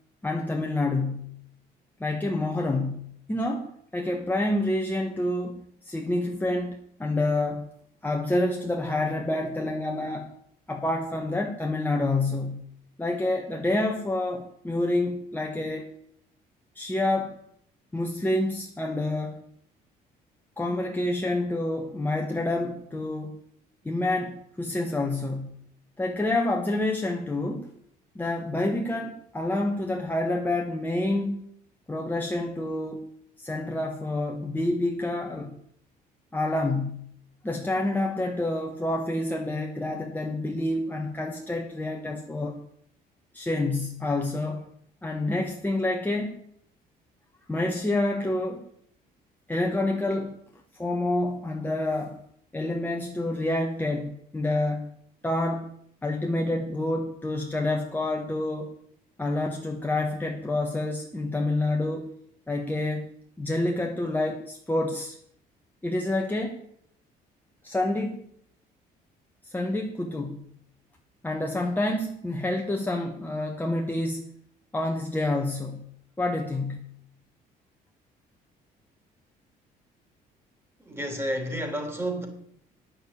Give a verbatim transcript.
and Tamil Nadu, like a Moharam, you know, like a prime region to significant and uh, observes to the Hyderabad, Telangana, apart from that Tamil Nadu also. Like a, the day of uh, Muring, like a Shia Muslims and uh, communication to Maitradam to Imam Hussein also. The crave observation to the biblical alarm to that Hyderabad main progression to center of uh, Bibika alarm. The standard of that uh, profits and uh, rather than believe and construct react of uh, shames also. And next thing like a Marcia to electronical form and the elements to reacted in the torn ultimated wood to study of call to alerts to crafted process in Tamil Nadu like a Jallikattu like sports. It is like a Sandi Sandi Kutu and sometimes held to some uh, communities on this day also. What do you think? Yes, I agree. And also,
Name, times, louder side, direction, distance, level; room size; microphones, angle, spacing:
voice 1, 0.2-1.4 2.0-7.7 8.0-10.3 10.7-12.7 13.0-15.9 16.7-17.4 17.9-19.4 20.6-23.4 23.8-25.6 26.0-27.7 28.1-31.4 31.9-33.1 33.4-35.6 36.3-37.1 37.4-42.6 43.3-44.7 45.0-46.4 47.5-48.6 49.5-50.4 50.7-52.2 52.5-54.9 55.2-55.7 56.0-58.7 59.2-62.1 62.5-63.0 63.4-65.2 65.8-66.6 67.6-68.2 69.4-70.4 71.2-74.3 74.7-76.9, left 2 dB, 10° left, 1.3 m, -28 dB
voice 2, 80.9-82.3, right 1 dB, 15° right, 2.9 m, -30 dB
9.5 x 6.7 x 8.3 m
cardioid pair, 110°, 17 cm